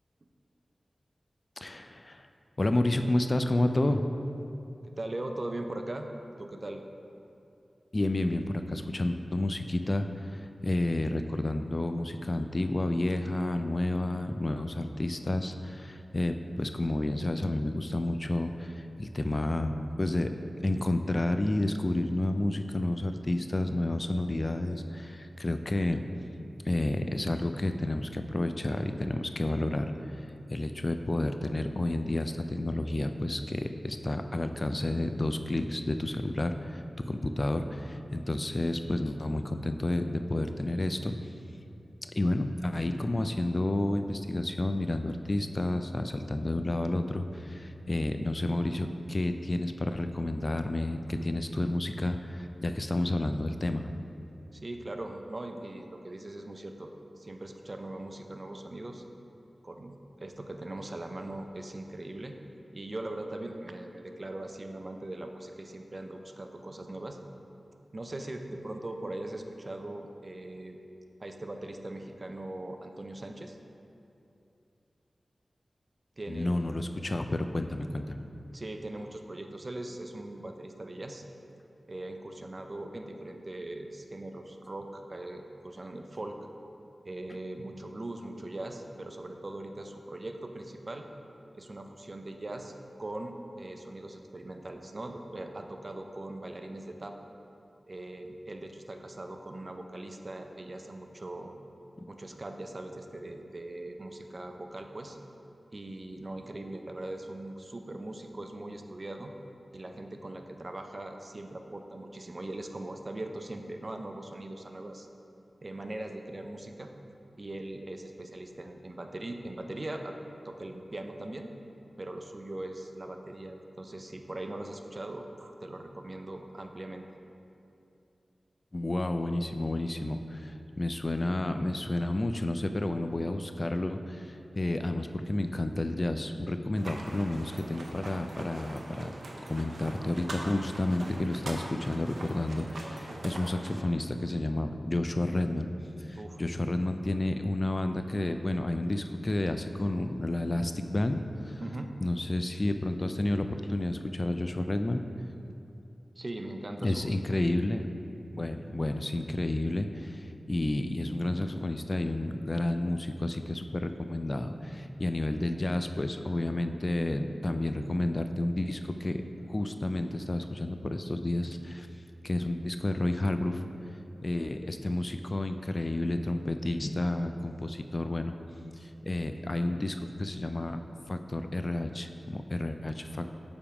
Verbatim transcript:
Hola Mauricio, ¿cómo estás? ¿Cómo va todo? ¿Qué tal, Leo? ¿Todo bien por acá? ¿Tú qué tal? Bien, bien, bien, por acá escuchando musiquita, eh, recordando música antigua, vieja, nueva, nuevos artistas. Eh, pues como bien sabes, a mí me gusta mucho el tema pues de encontrar y descubrir nueva música, nuevos artistas, nuevas sonoridades. Creo que eh, es algo que tenemos que aprovechar y tenemos que valorar el hecho de poder tener hoy en día esta tecnología pues que está al alcance de dos clics de tu celular, tu computador. Entonces pues no, muy contento de, de poder tener esto. Y bueno, ahí como haciendo investigación, mirando artistas, ah, saltando de un lado al otro. Eh, no sé, Mauricio, ¿qué tienes para recomendarme? ¿Qué tienes tú de música, ya que estamos hablando del tema? Sí, claro, ¿no? Y, y lo que dices es muy cierto. Siempre escuchar nueva música, nuevos sonidos, con esto que tenemos a la mano es increíble. Y yo la verdad también me, me declaro así un amante de la música y siempre ando buscando cosas nuevas. No sé si de pronto por ahí has escuchado eh, a este baterista mexicano Antonio Sánchez. No, no lo he Tiene, escuchado, pero cuéntame, cuéntame. Sí, tiene muchos proyectos. Él es, es un baterista de jazz. Eh, ha incursionado en diferentes géneros, rock, eh, incursionando en folk, eh, mucho blues, mucho jazz, pero sobre todo ahorita su proyecto principal es una fusión de jazz con eh, sonidos experimentales, ¿no? Eh, ha tocado con bailarines de tap. Eh, él de hecho está casado con una vocalista, ella hace mucho, mucho scat, ya sabes, este de, de música vocal, pues. Y no, increíble, la verdad es un súper músico, es muy estudiado y la gente con la que trabaja siempre aporta muchísimo. Y él es como, está abierto siempre, ¿no? A nuevos sonidos, a nuevas eh, maneras de crear música. Y él es especialista en, en batería, en batería, toca el piano también, pero lo suyo es la batería. Entonces, si por ahí no lo has escuchado, te lo recomiendo ampliamente. Wow, buenísimo, buenísimo. Me suena, me suena mucho, no sé, pero bueno, voy a buscarlo. Eh, además porque me encanta el jazz. Un recomendado por lo menos que tengo para, para, para comentarte ahorita justamente que lo estaba escuchando, recordando, es un saxofonista que se llama Joshua Redman. Uf, Joshua Redman tiene una banda que, bueno, hay un disco que hace con un- la Elastic ujú. Band. No sé si de pronto has tenido la oportunidad de escuchar a Joshua Redman. Sí, me encanta su Es música. increíble, bueno, bueno, es increíble y, y es un gran saxofonista y un gran músico, así que súper recomendado. Y a nivel del jazz, pues obviamente también recomendarte un disco que justamente estaba escuchando por estos días, que es un disco de Roy Hargrove, eh, este músico increíble, trompetista, compositor, bueno, eh, hay un disco que se llama Factor R H, como R H Factor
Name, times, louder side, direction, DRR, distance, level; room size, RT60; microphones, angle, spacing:
voice 1, 1.6-2.3 2.6-4.0 7.9-26.0 26.6-41.1 42.0-53.9 76.3-78.2 102.0-102.1 128.7-139.1 139.5-145.7 146.1-151.6 152.0-155.0 156.8-157.9 158.3-169.2 169.5-171.9 172.2-173.6 174.2-178.3 178.8-180.8 181.1-183.3, left 1 dB, 35° left, 7 dB, 0.3 m, -30 dB
voice 2, 4.8-6.1 6.4-6.8 54.5-59.0 59.6-62.3 62.7-67.2 67.9-70.8 71.2-73.6 76.2-76.6 78.5-81.2 81.9-86.4 87.0-91.1 91.5-92.7 93.0-97.2 97.9-101.5 102.1-105.2 105.7-109.3 109.7-115.1 115.6-116.9 117.4-120.1 120.4-121.5 122.0-127.1 146.2-146.4 151.6-151.9 156.2-157.2, right 1 dB, 40° right, 5 dB, 0.5 m, -40 dB
sound 1, 136.7-143.8, right 1 dB, 90° right, 0.6 m, -42 dB
7.0 x 3.5 x 4.9 m, 2.7 s
wide cardioid pair, 60°, 0 cm